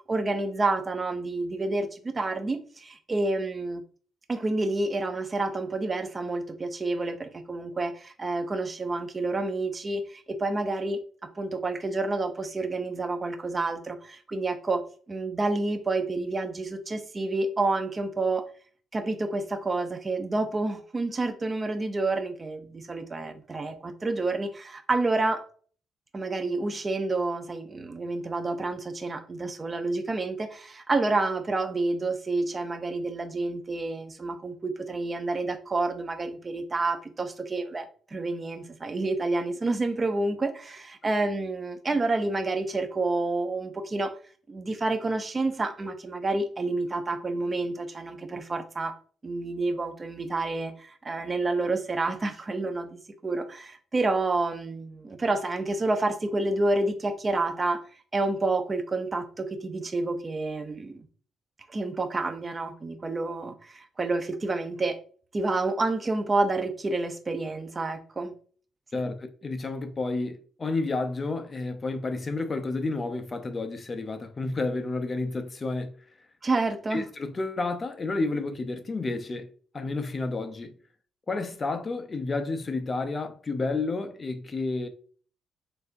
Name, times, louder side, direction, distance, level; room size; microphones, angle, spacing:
voice 1, 0.1-3.8 4.3-11.0 11.4-18.5 18.9-25.4 26.1-44.1 44.5-48.9 49.2-57.8 58.1-61.0 61.7-65.0 65.3-68.3 76.4-77.0, right 2 dB, 30° right, 0.7 m, -29 dB
voice 2, 68.9-75.9 76.9-79.5 79.7-80.7 81.3-84.9, left 3 dB, 35° left, 0.7 m, -30 dB
4.1 x 3.4 x 2.6 m
cardioid pair, 90°, 0 cm